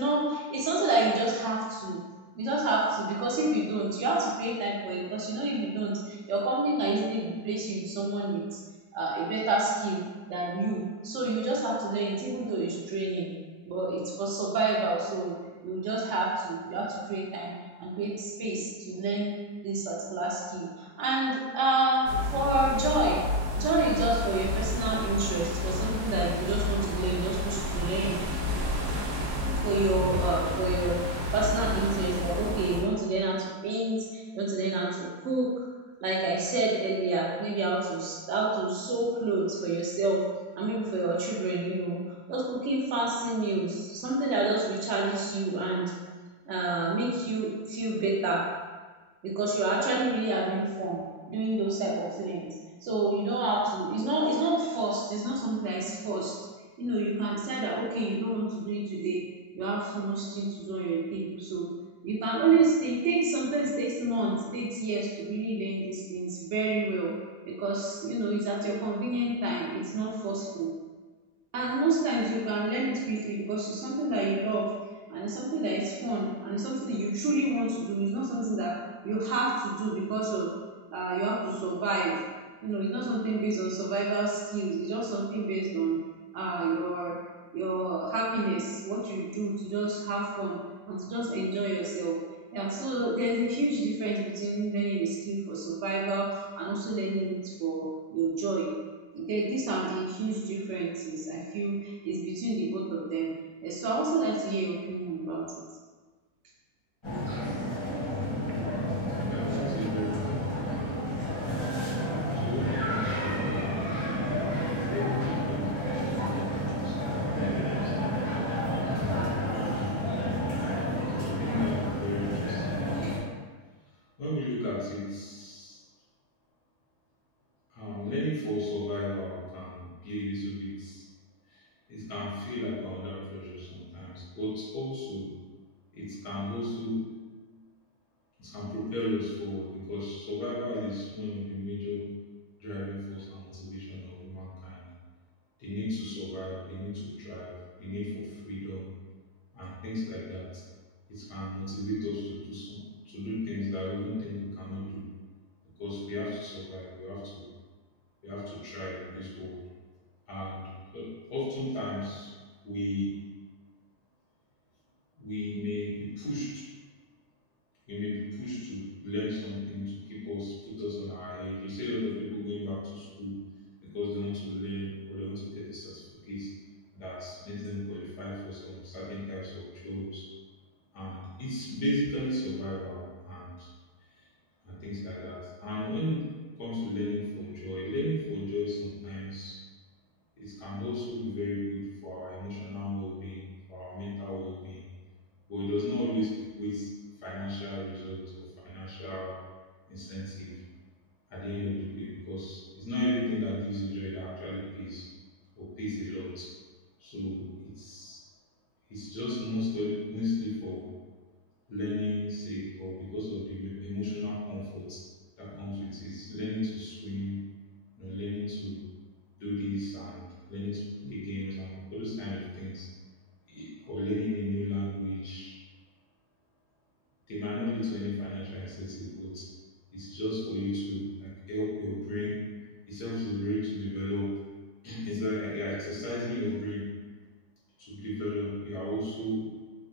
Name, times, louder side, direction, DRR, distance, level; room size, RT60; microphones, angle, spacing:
voice 1, 0.0-2.0 2.3-8.6 8.9-10.0 10.3-13.3 13.7-15.4 15.6-17.5 17.8-19.3 19.6-23.2 23.6-28.2 29.6-35.7 36.0-40.3 40.6-42.0 42.3-45.9 46.5-48.5 49.2-52.5 52.8-56.4 56.8-59.3 59.5-61.7 62.0-67.1 67.4-70.7 71.5-74.7 75.1-78.8 79.0-80.5 80.9-82.2 82.6-86.0 86.3-87.2 87.5-90.6 90.9-92.2 92.5-98.7 99.1-103.3 103.6-105.6, right 2 dB, 65° right, -2 dB, 0.7 m, -29 dB
sound 1, 22.0-32.8, left 1 dB, 90° right, 1.2 m, -31 dB
sound 2, 107.0-123.2, equal, 25° left, 0.7 m, -30 dB
voice 2, 109.3-111.1 112.3-113.8 114.6-118.8 119.7-120.0 121.4-123.0 124.2-125.8 127.7-131.1 131.5-131.6 131.9-135.3 135.9-137.2 138.4-142.1 142.6-144.9 145.6-148.9 149.5-150.6 151.1-155.1 155.8-157.5 158.2-159.6 160.3-162.3 162.6-163.2 165.2-166.7 167.9-173.4 173.8-176.5 176.9-180.3 180.9-183.7 184.6-186.3 186.6-189.6 190.4-194.8 195.5-196.9 197.2-199.4 199.9-200.6 201.3-205.1 205.6-206.5 207.0-208.2 208.9-210.9 211.7-215.0 215.4-217.4 218.0-218.8 219.4-222.9 223.5-225.6 227.3-229.5 229.9-232.4 232.9-234.4 234.8-236.9 237.8-239.5, left 1 dB, 85° left, -7 dB, 1.4 m, -35 dB
3.5 x 2.1 x 2.6 m, 1.3 s
omnidirectional pair, 1.7 m